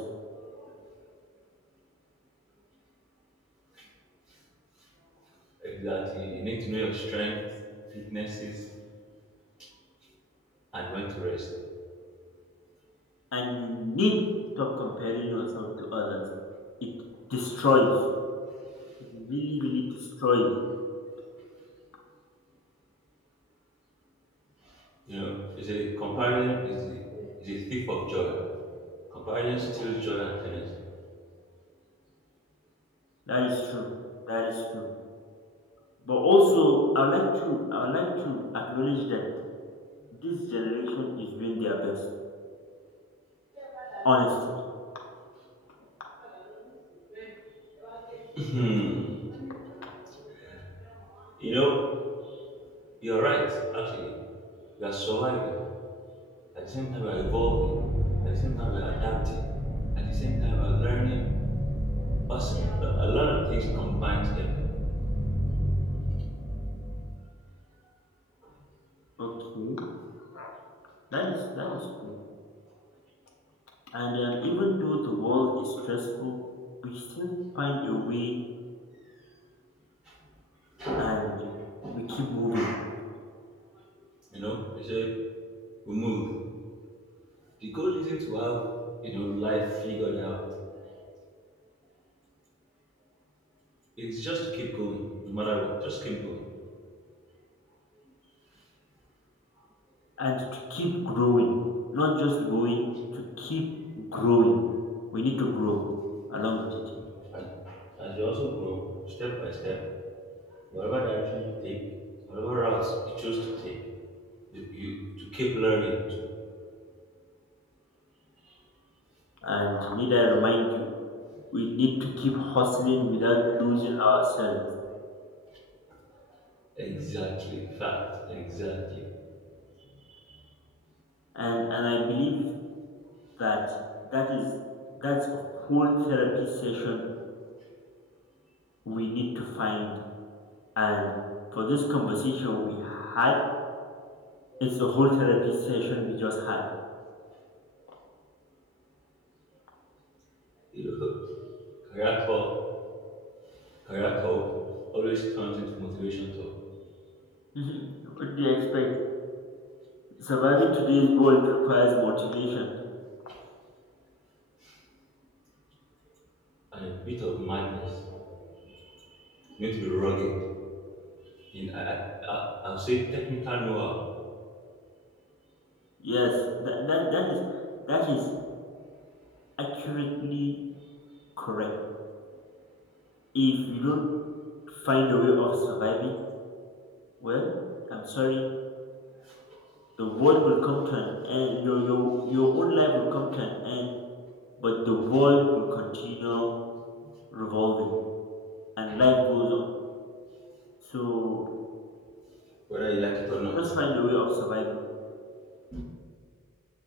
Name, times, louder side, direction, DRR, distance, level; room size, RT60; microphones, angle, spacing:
voice 1, 5.6-7.4 7.9-8.7 9.6-9.7 10.7-11.5 24.6-24.8 25.1-28.4 29.1-30.7 43.6-44.3 46.2-46.8 47.1-47.3 47.8-51.8 52.3-52.4 53.0-54.1 54.8-55.6 56.5-57.8 58.2-59.4 60.0-61.3 62.0-64.5 80.1-80.2 80.8-82.9 84.3-85.1 85.9-86.3 87.6-88.6 89.0-90.4 90.8-91.0 94.0-95.0 95.2-96.4 107.2-108.8 109.1-109.8 110.7-111.8 112.3-113.8 114.5-116.2 126.8-129.0 130.3-130.4 144.5-144.7 150.7-151.2 151.9-152.5 153.8-154.5 154.9-156.5 163.3-163.4 164.6-164.8 166.7-168.4 169.5-170.3 171.4-174.0 189.2-189.7 198.9-199.0 202.7-203.6 205.7-205.8, right 1 dB, 5° right, -7 dB, 0.5 m, -31 dB
voice 2, 13.3-14.2 14.6-16.2 17.3-18.0 19.1-19.9 20.2-20.5 33.3-33.9 34.3-34.8 36.1-39.2 40.2-41.9 44.0-44.5 69.2-69.3 69.5-69.8 70.3-70.5 71.1-72.1 73.9-76.3 76.8-77.3 77.5-78.4 81.0-81.3 81.9-82.6 100.2-101.5 101.9-102.8 103.1-103.6 104.0-104.6 105.1-105.8 106.3-106.8 119.4-120.9 121.5-124.6 131.3-132.5 133.4-133.7 134.1-134.5 135.0-137.0 138.9-139.9 140.8-141.1 141.5-143.4 144.6-146.6 157.5-158.9 160.2-162.7 176.0-177.6 177.9-178.2 179.6-180.5 181.4-181.7 183.3-184.0 184.7-186.1 187.2-187.5 187.9-188.4 190.0-193.9 194.6-196.5 197.3-197.9 198.8-199.6 200.9-201.4 203.5-204.8, left 2 dB, 70° left, -1 dB, 0.5 m, -26 dB
sound 1, 57.1-67.1, equal, 50° left, 0.8 m, -29 dB
7.3 x 2.5 x 2.4 m, 2.1 s
head